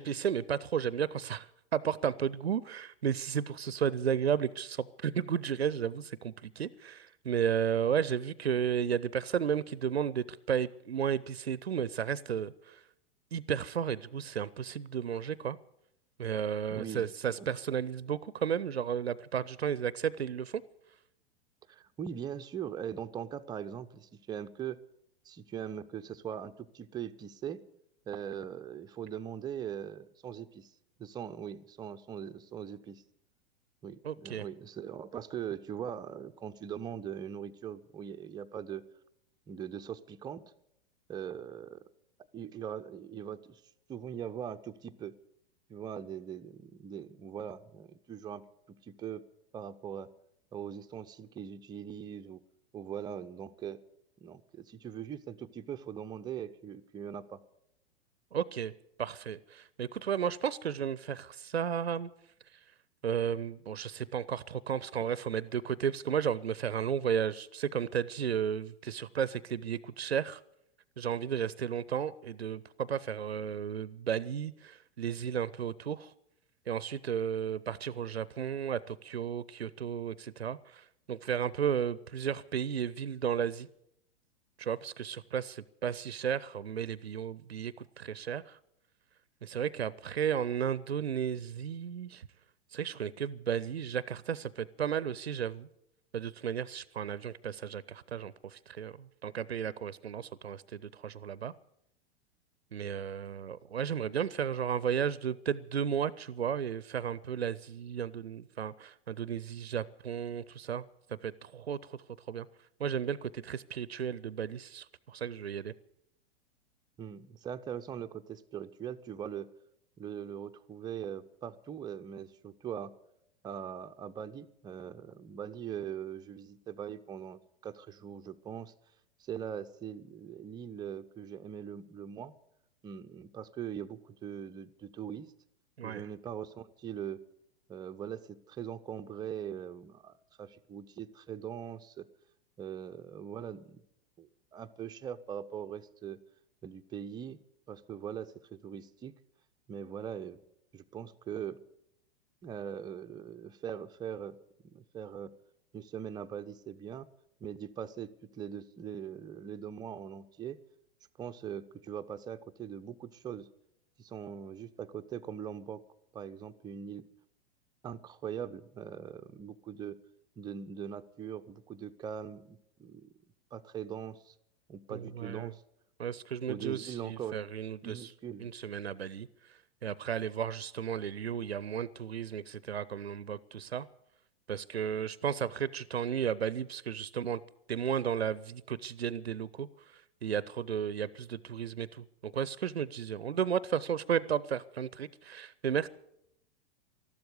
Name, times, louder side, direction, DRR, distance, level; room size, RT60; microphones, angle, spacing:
voice 1, 0.0-12.8 13.3-15.6 16.2-20.6 34.0-34.4 58.3-58.7 59.0-62.1 62.5-62.6 63.0-70.4 71.0-76.1 76.7-83.7 84.6-88.6 89.4-92.3 92.7-95.7 96.1-101.5 102.7-110.8 111.2-112.0 112.3-112.5 112.8-115.7 135.8-136.0 174.9-175.5 176.0-178.1 178.4-179.3 179.8-183.9 184.5-187.4 187.7-195.9, right 8 dB, 80° right, 20 dB, 0.5 m, -33 dB
voice 2, 16.7-17.5 21.7-24.8 25.2-27.6 28.1-30.7 31.0-33.0 33.8-38.8 39.5-40.5 41.1-41.8 42.3-43.6 43.9-45.2 45.7-48.4 48.8-49.2 49.5-50.1 50.5-52.4 52.7-53.8 54.2-57.4 117.0-119.5 120.0-122.9 123.4-128.7 129.2-132.3 132.8-135.3 135.8-137.2 137.7-142.1 142.6-143.8 144.2-146.2 146.6-147.4 147.7-149.2 149.7-150.4 150.7-151.6 152.4-154.4 154.6-155.3 155.7-157.1 157.4-160.6 161.2-163.5 164.0-165.8 166.1-167.0 167.8-170.0 170.4-173.1 173.5-174.4 174.7-175.6 176.5-177.4 177.8-178.5, right 9 dB, 15° right, 8 dB, 0.5 m, -41 dB
13.5 x 12.0 x 8.1 m, 0.77 s
figure-of-eight pair, 100°, 31 cm